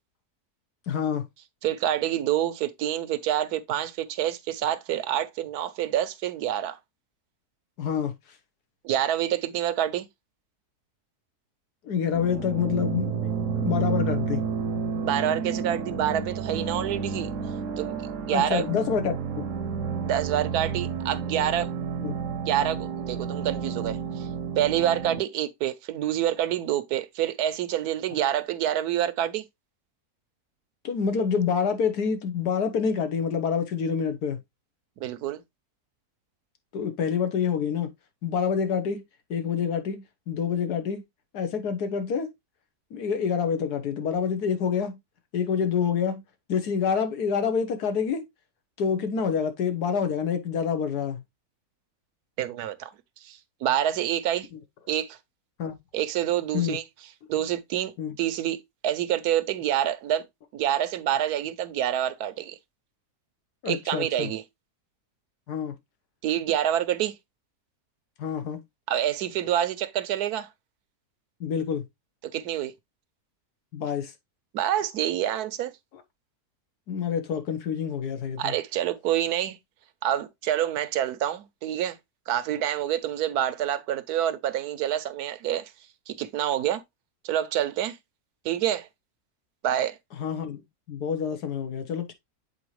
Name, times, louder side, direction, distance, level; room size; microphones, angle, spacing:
voice 1, 0.9-1.3 7.8-8.2 11.8-14.4 18.3-19.4 22.0-22.1 28.1-28.2 30.8-34.4 36.7-37.9 38.2-39.0 39.3-41.0 41.3-42.3 42.9-45.0 45.3-46.2 46.5-48.3 48.8-51.2 55.6-55.8 56.5-56.8 58.0-58.1 63.6-64.3 65.5-65.7 68.2-68.6 71.4-71.9 73.7-74.1 76.9-78.5 90.2-90.6 90.9-92.1, left 7 dB, 85° left, 1.6 m, -27 dB
voice 2, 1.6-6.8 8.8-10.1 15.0-17.3 17.8-18.0 18.3-18.7 20.0-21.7 22.5-24.3 24.6-29.4 35.0-35.4 52.4-52.9 53.2-54.5 54.9-55.2 55.9-56.8 57.3-57.9 58.2-60.2 60.5-62.6 63.7-64.4 66.2-67.1 68.9-70.5 72.3-72.7 74.5-75.7 78.4-79.6 80.0-82.0 82.3-85.7 86.1-86.8 87.2-88.0 88.4-88.9 89.6-90.0, right 11 dB, 85° right, 1.2 m, -27 dB
sound 1, 12.1-25.2, right 6 dB, 65° right, 0.9 m, -31 dB
7.7 x 4.2 x 3.1 m
omnidirectional pair, 1.6 m